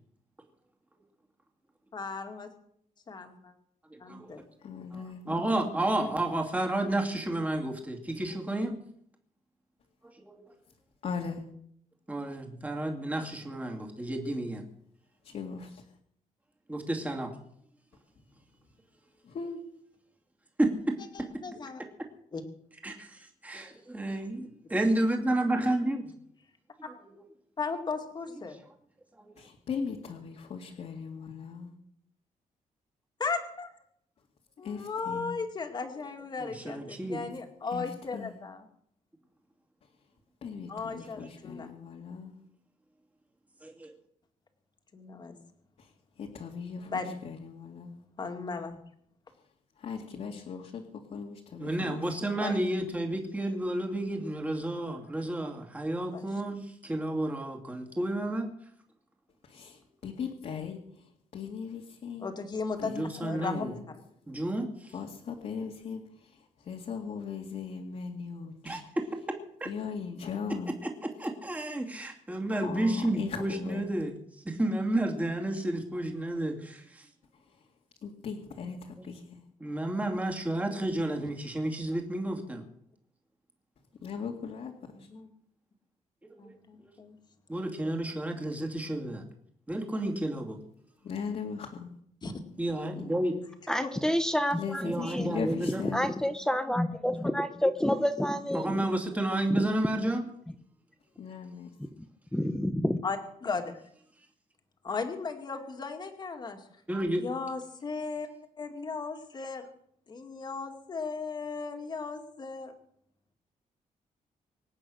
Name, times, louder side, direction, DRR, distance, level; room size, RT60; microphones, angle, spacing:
voice 1, 1.9-2.5 3.1-3.5 4.0-4.4 21.1-21.8 22.3-22.4 27.6-28.6 33.2-33.7 34.6-38.6 40.7-41.7 44.9-45.4 46.9-47.2 48.2-48.8 52.4-52.6 56.1-56.2 62.2-63.7 81.0-81.3 85.1-85.3 86.4-87.2 92.2-92.3 93.8-93.9 103.0-103.8 104.8-106.6 107.2-108.3 108.6-109.7 110.1-112.7, left 4 dB, 30° left, 5 dB, 2.3 m, -36 dB
voice 2, 3.9-4.4 4.9-8.8 10.2-10.5 12.1-14.6 16.7-17.3 20.6-21.3 22.8-26.1 26.9-27.0 29.2-29.4 36.4-37.2 41.2-41.3 43.6-43.9 51.6-58.5 62.8-63.7 64.3-64.9 68.6-68.8 69.6-69.7 71.2-74.1 74.4-77.1 79.0-79.1 79.6-82.6 86.4-86.9 87.5-89.2 89.7-90.6 92.6-93.3 94.8-95.8 97.1-97.2 98.5-100.3 106.9-107.2, right 1 dB, 10° right, 2 dB, 2.6 m, -31 dB
voice 3, 4.6-5.7 11.0-11.4 15.2-15.8 19.2-19.6 29.4-31.8 34.6-35.4 37.7-38.4 40.4-42.3 45.8-47.9 49.8-52.3 59.4-62.3 62.8-63.8 64.9-68.8 69.7-70.7 72.6-73.9 77.3-77.7 78.0-79.4 84.0-85.1 91.0-91.9 93.0-93.1 94.6-96.1 101.2-101.8, left 6 dB, 55° left, 0 dB, 2.1 m, -39 dB
voice 4, 93.7-95.3 95.9-98.7 99.5-99.7 102.3-103.0, equal, 5° left, 8 dB, 0.8 m, -28 dB
25.0 x 8.9 x 6.4 m, 0.69 s
wide cardioid pair, 160°, 14 cm